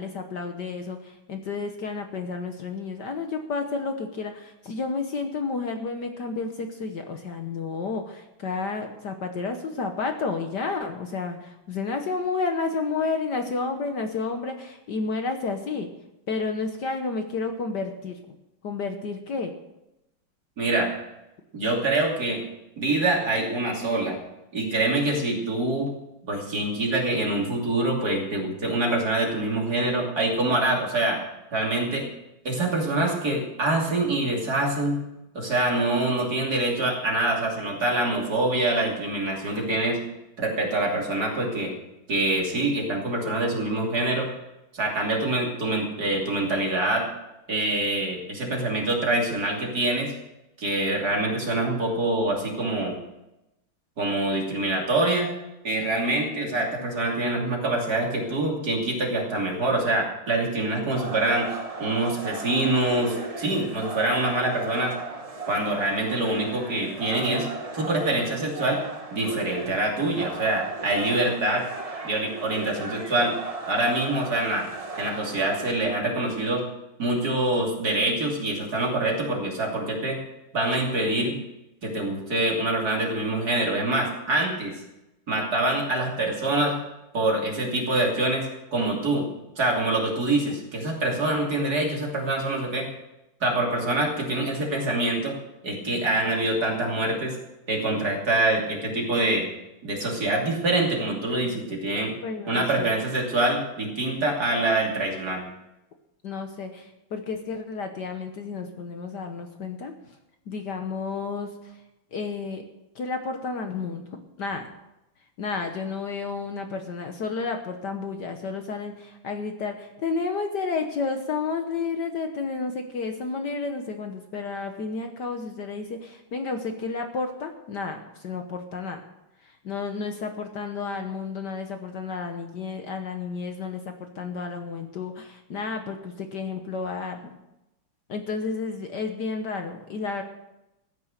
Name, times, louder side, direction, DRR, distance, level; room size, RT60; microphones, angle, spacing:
voice 1, 0.0-15.9 16.3-18.2 18.6-19.5 102.2-102.9 106.2-110.0 110.5-111.7 112.1-112.6 112.9-114.7 115.4-129.0 129.4-137.4 138.1-140.2, left 4 dB, 55° left, 6 dB, 1.5 m, -31 dB
voice 2, 20.6-20.9 21.5-22.4 22.8-24.2 24.5-25.9 26.2-31.2 31.5-32.1 32.4-35.0 35.3-40.0 40.4-41.7 42.1-44.3 44.7-47.1 47.5-50.1 50.6-52.9 54.0-55.3 55.6-61.5 61.8-64.9 65.5-67.5 67.7-68.8 69.1-71.7 72.0-73.4 73.7-74.7 75.0-76.6 77.0-80.2 80.5-81.4 81.8-84.7 85.3-86.8 87.1-89.2 89.6-92.9 93.4-95.4 95.6-97.4 97.7-99.5 99.8-102.1 102.5-105.5, right 2 dB, 45° right, -1 dB, 3.3 m, -25 dB
sound 1, 60.9-75.7, right 3 dB, 20° right, 1.0 m, -36 dB
15.0 x 9.9 x 6.6 m, 0.92 s
omnidirectional pair, 2.4 m